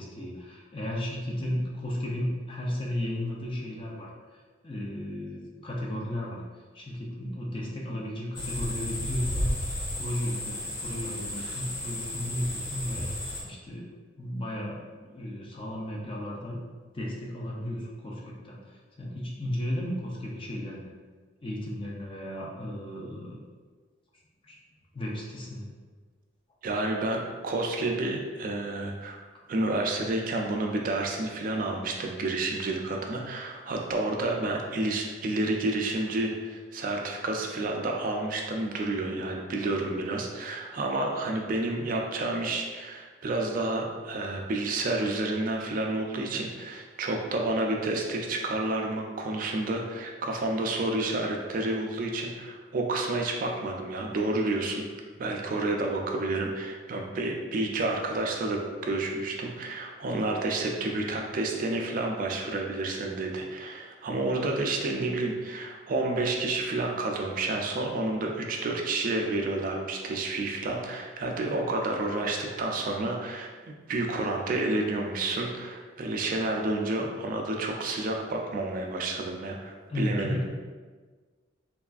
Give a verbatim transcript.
Eee, eğer şirketin KOSGEB'in her sene yayınladığı şeyler var, eee, kategoriler var. Şirketin o destek alabileceği kategorilere giriyorsan proje yapıyorsun, proje hazırlıyorsun, projesini yürütüyorsun ve, işte, bayağı, eee, sağlam meblağlarda destek alabiliyorsun KOSGEB'ten. Sen hiç inceledin mi KOSGEB'in şeylerini, eğitimlerini veya, ııı, web sitesini? Yani ben KOSGEB'i eee, üniversitedeyken bunun bir dersini filan almıştım girişimcilik adına. Hatta orada ben iliş- ileri girişimci sertifikası filan da almıştım duruyor yani biliyorum biraz. Ama hani benim yapacağım iş biraz daha eee, bilgisayar üzerinden filan olduğu için çok da bana bir destek çıkarlar mı konusunda kafamda soru işaretleri olduğu için o kısma hiç bakmadım ya. Doğru diyorsun. Belki oraya da bakabilirim. Yok, bir, bir iki arkadaşla da görüşmüştüm. Onlar da işte TÜBİTAK desteğine falan başvurabilirsin dedi. Ama orada da işte ne bileyim on beş kişi falan kalıyormuş. Yani son onun da üç dört kişiye veriyorlarmış teşvik falan. Yani de o kadar uğraştıktan sonra büyük oranda eğleniyormuşsun. Böyle şeyler duyunca ona da çok sıcak bakmamaya başladım ya. Hı hı. Bilemedim.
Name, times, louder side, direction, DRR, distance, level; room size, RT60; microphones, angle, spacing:
voice 1, 0.0-6.4 6.7-9.5 9.9-13.9 14.2-16.6 16.9-20.9 21.4-23.4 24.4-24.6 24.9-25.7 79.9-80.4, left 1 dB, 30° left, -2 dB, 0.4 m, -34 dB
sound 1, 8.3-13.4, left 1 dB, 60° left, 1.2 m, -33 dB
voice 2, 26.6-29.2 29.5-54.9 55.2-80.4, right 2 dB, 45° right, 1 dB, 0.3 m, -30 dB
3.4 x 2.3 x 2.3 m, 1.4 s
head